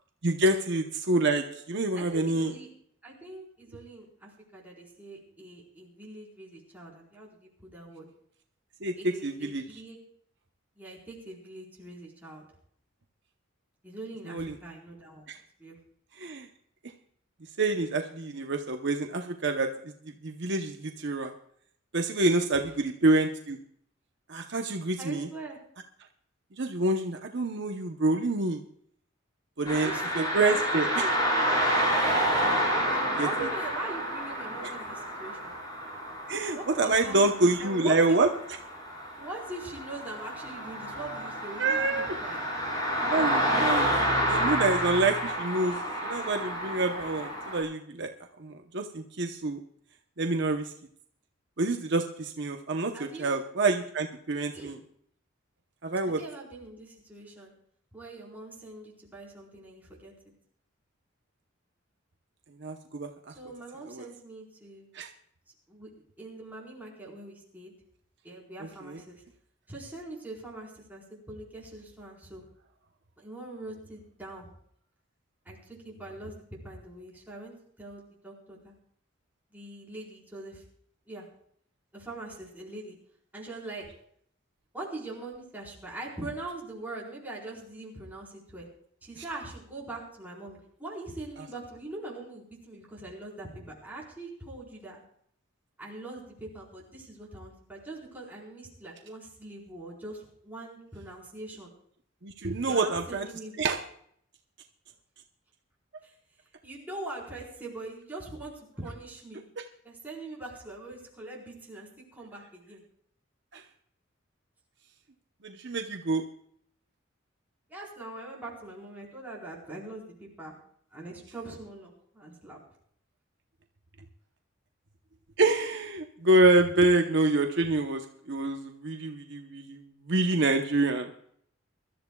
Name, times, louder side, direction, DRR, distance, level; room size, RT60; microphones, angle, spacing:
voice 1, 0.2-2.5 8.8-9.6 14.3-14.5 15.3-15.4 16.2-16.5 17.6-19.9 20.2-21.3 21.9-23.6 24.3-25.3 26.6-28.6 29.6-31.0 33.2-33.3 34.6-34.7 36.3-38.3 41.6-42.1 43.1-43.9 44.3-48.1 48.4-49.6 50.2-50.7 51.6-54.8 55.8-56.2 62.6-63.1 63.9-64.1 64.9-65.1 68.8-69.0 102.2-103.3 103.6-103.8 109.6-109.7 113.5-113.6 115.4-116.2 125.4-131.1, right 2 dB, 55° right, 4 dB, 0.9 m, -27 dB
voice 2, 1.9-2.7 3.0-8.1 9.0-10.0 10.8-12.4 13.8-15.3 15.6-15.8 25.0-25.6 29.7-30.6 30.9-32.2 32.8-35.6 36.4-38.2 39.2-42.5 52.9-53.3 54.5-54.7 56.2-57.5 57.9-60.1 63.3-64.9 65.7-65.9 66.2-67.7 68.2-69.2 69.7-72.5 73.2-74.5 75.4-78.7 79.5-80.6 81.1-81.3 81.9-83.0 83.3-83.8 84.7-88.7 89.0-95.0 95.8-101.7 102.6-103.6 106.0-106.1 106.6-109.4 109.8-112.8 117.7-120.6 120.9-122.6, right 2 dB, 10° right, -5 dB, 4.5 m, -42 dB
sound 1, 29.6-47.6, equal, 20° left, 5.0 m, -29 dB
24.0 x 13.0 x 2.3 m, 0.65 s
head